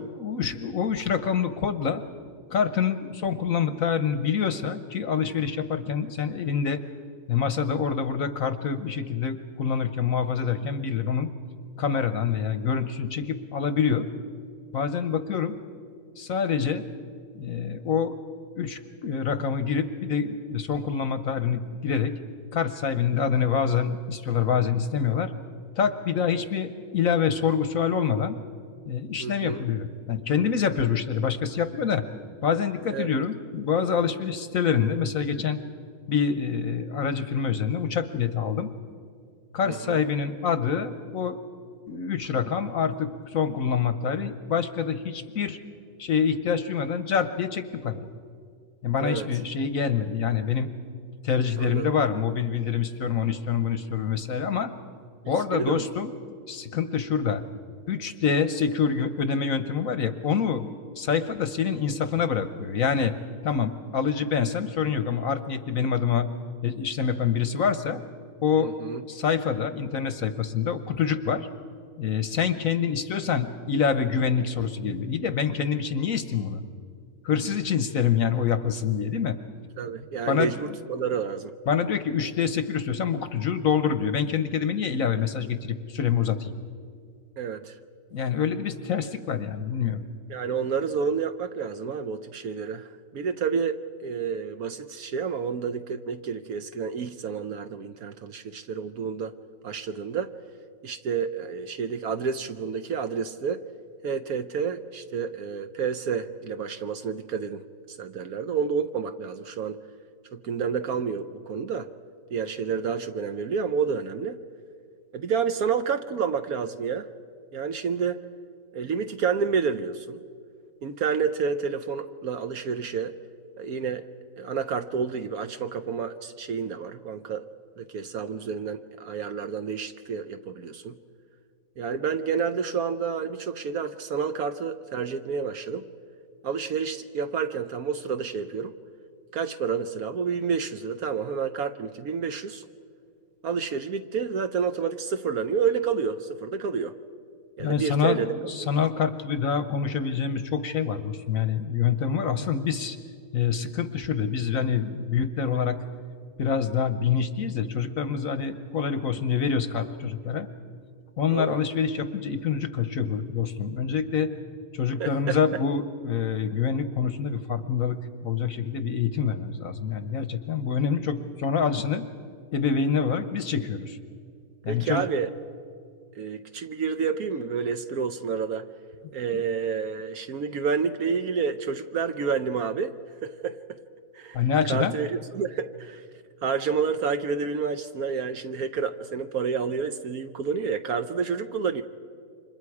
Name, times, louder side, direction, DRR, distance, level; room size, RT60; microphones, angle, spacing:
voice 1, 0.1-2.0 2.5-6.8 7.3-11.3 11.8-14.1 14.7-15.5 16.2-16.8 17.3-18.2 18.6-22.1 22.5-25.3 25.8-28.4 28.8-32.1 32.4-35.6 36.1-38.7 39.5-41.4 41.9-45.6 46.0-48.1 48.8-50.7 51.2-54.7 55.3-56.1 56.5-57.4 57.9-60.7 61.0-63.1 63.4-66.3 66.6-68.0 68.4-68.7 69.1-71.5 72.0-76.6 77.2-79.4 80.3-80.6 81.7-86.5 88.1-90.0 147.6-153.0 153.3-155.8 156.4-160.5 161.2-164.3 164.7-172.0 172.5-174.0 174.6-175.0 184.3-185.0, left 7 dB, 55° left, 10 dB, 1.1 m, -26 dB
voice 2, 29.2-29.6 32.9-33.1 39.6-40.0 49.0-49.3 51.6-51.9 55.2-55.8 68.6-69.0 79.8-81.5 87.4-87.8 90.3-99.4 99.6-100.3 100.8-103.6 104.0-109.8 110.3-111.9 112.3-114.4 115.1-117.1 117.5-118.2 118.7-120.2 120.8-123.2 123.6-124.1 124.4-127.5 127.8-131.0 131.8-135.9 136.4-138.7 139.3-142.6 143.4-146.9 147.6-148.3 161.3-161.6 165.0-165.4 174.7-175.3 176.1-178.7 179.1-183.0 183.2-183.6 184.1-184.4 184.7-186.0 186.4-191.8, right 6 dB, 65° right, 10 dB, 1.0 m, -29 dB
29.5 x 26.0 x 4.8 m, 2.2 s
omnidirectional pair, 1.9 m